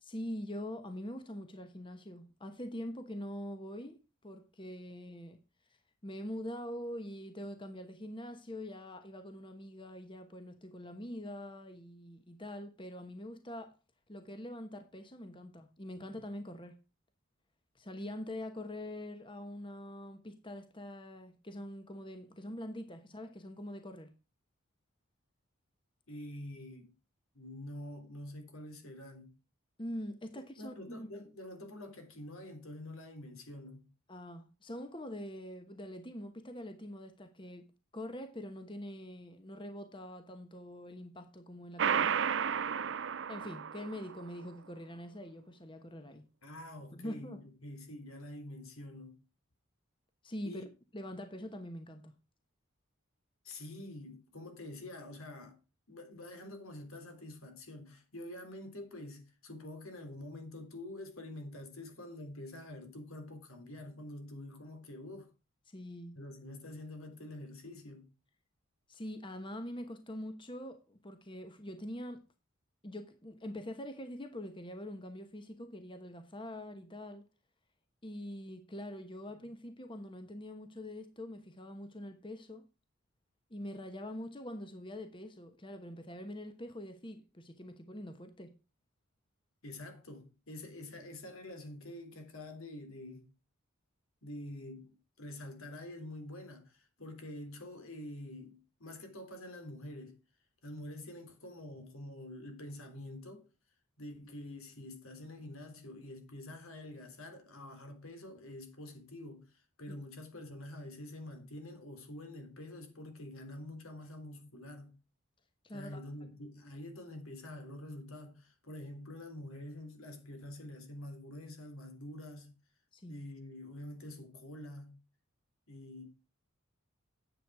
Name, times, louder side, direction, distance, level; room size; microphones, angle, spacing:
voice 1, 0.0-5.4 6.0-13.8 14.1-16.8 17.7-24.1 29.8-31.1 34.1-37.7 37.9-42.2 43.3-46.2 46.9-47.4 50.2-50.6 50.9-52.1 65.7-66.2 68.9-72.2 72.8-77.2 78.0-82.7 83.5-88.5 109.9-110.0 115.6-116.0 122.9-123.2, left 1 dB, 25° left, 1.1 m, -44 dB
voice 2, 26.1-26.9 27.3-29.3 30.4-33.9 46.4-49.2 50.4-50.7 53.4-55.6 55.9-65.3 66.2-68.1 89.6-93.3 94.2-100.2 100.6-103.5 104.0-115.0 115.7-122.5 123.1-125.0 125.7-126.0, left 1 dB, 85° left, 3.5 m, -47 dB
sound 1, 41.8-44.2, right 7 dB, 60° right, 0.5 m, -32 dB
10.0 x 8.0 x 4.8 m
head